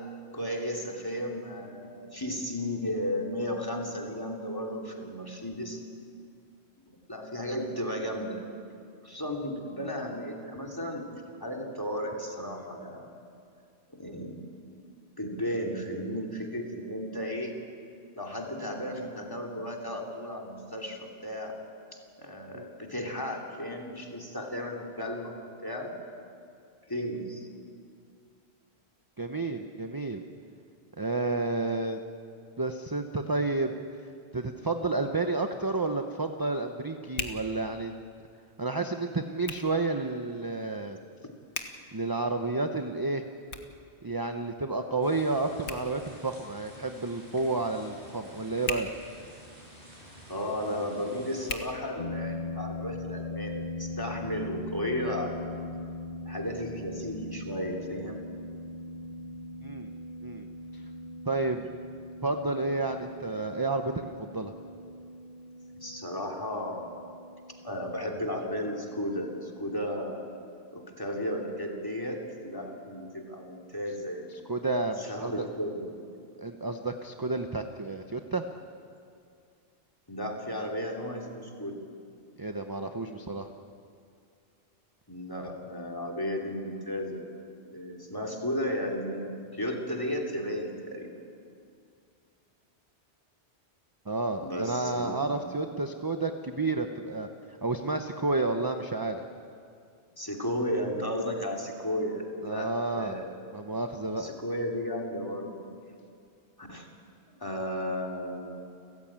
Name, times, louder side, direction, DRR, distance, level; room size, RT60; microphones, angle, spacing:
voice 1, 0.3-5.8 6.9-8.4 9.0-13.1 13.9-14.4 15.2-17.5 18.2-21.6 21.9-26.0 26.9-27.5 41.2-41.3 50.3-55.6 56.3-58.2 65.7-66.9 67.6-70.3 70.7-74.4 75.0-75.9 80.1-81.8 85.1-87.3 87.7-91.1 94.4-95.4 100.2-103.4 104.2-105.7 106.6-106.9 107.4-108.6, equal, 20° left, 3 dB, 3.0 m, -34 dB
voice 2, 29.2-30.2 31.0-32.0 32.6-33.8 34.3-38.0 38.6-41.0 41.9-43.3 44.0-48.9 59.6-59.9 60.2-60.5 61.3-61.7 62.2-64.5 74.3-75.5 76.4-78.4 82.4-83.5 94.1-97.3 97.6-99.2 102.4-103.1 103.5-104.3, right 3 dB, 20° right, 6 dB, 0.9 m, -31 dB
Hands, 34.9-52.6, left 4 dB, 80° left, 1.7 m, -45 dB
sound 1, 45.0-51.7, equal, 55° right, 7.2 m, -51 dB
sound 2, 52.0-70.4, left 2 dB, 45° left, 1.0 m, -41 dB
30.0 x 15.0 x 8.9 m, 2.4 s
omnidirectional pair, 1.1 m